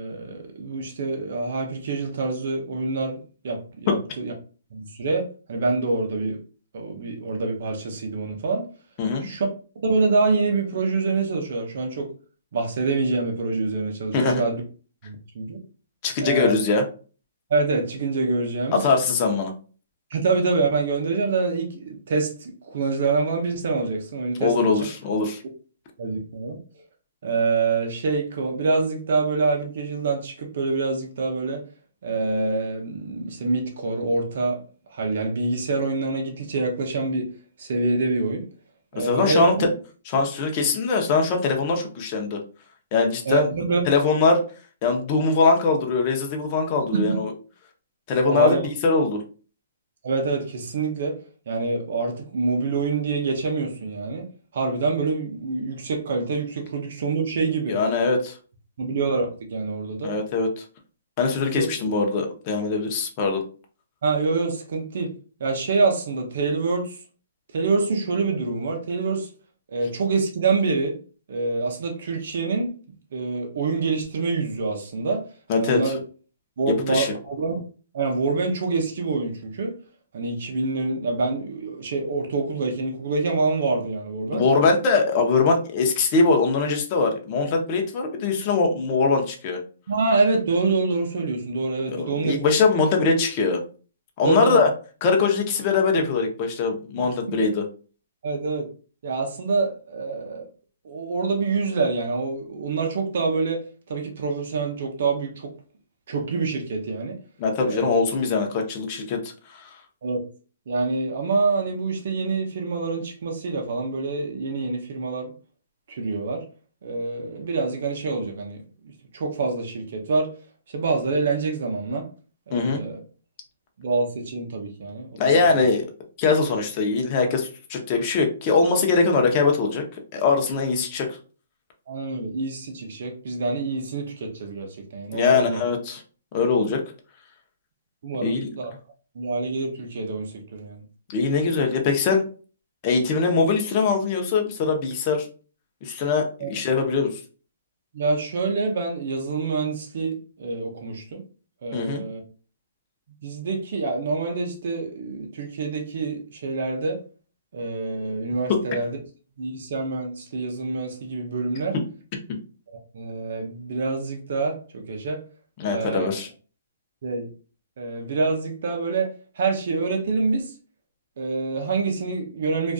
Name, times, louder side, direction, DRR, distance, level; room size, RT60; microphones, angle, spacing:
voice 1, 0.0-4.3 4.7-6.4 6.7-8.7 9.2-9.5 9.8-12.1 12.5-14.6 15.0-15.6 16.2-16.5 17.5-18.8 20.1-24.7 26.0-26.6 27.2-31.6 32.0-34.6 34.9-37.3 37.6-38.4 38.9-39.7 43.3-43.8 46.9-47.2 48.3-48.7 50.0-51.2 51.5-54.3 54.5-57.8 58.8-60.1 61.5-61.7 64.0-65.1 65.4-67.0 67.5-69.3 69.7-71.0 71.3-72.7 73.1-75.2 75.5-76.0 76.6-77.6 77.9-79.8 80.1-84.4 89.9-92.4 94.2-94.6 97.0-97.1 98.2-98.7 99.0-100.5 100.8-103.6 103.9-105.5 106.1-107.2 107.7-107.9 110.0-110.2 110.7-115.3 115.9-116.4 116.8-120.3 120.7-122.0 122.5-123.0 123.8-125.7 131.9-135.6 136.7-136.8 138.0-138.7 139.2-140.8 146.4-146.5 147.9-151.2 151.6-152.2 153.2-157.0 157.5-159.0 159.4-161.8 162.9-165.2 165.6-166.1 167.0-167.3 167.8-169.1 169.4-170.5 171.2-172.7, right 3 dB, 65° right, 2 dB, 0.6 m, -26 dB
voice 2, 16.0-16.8 18.7-19.5 24.4-25.4 38.9-39.7 40.1-42.4 42.9-43.5 43.9-44.4 44.8-47.3 48.1-49.2 57.7-58.4 60.0-60.6 61.2-63.4 75.5-75.9 76.7-77.1 84.3-89.6 91.9-93.6 94.2-94.7 95.0-97.7 107.4-109.7 122.5-122.8 125.2-125.8 126.2-129.8 130.1-131.2 135.1-136.0 136.3-136.8 138.2-138.5 141.1-142.2 142.8-145.3 145.8-147.2 151.7-152.0 158.5-158.6 165.6-166.3, left 4 dB, 35° left, 2 dB, 0.6 m, -22 dB
2.5 x 2.4 x 2.2 m, 0.39 s
hypercardioid pair, 145°, 0 cm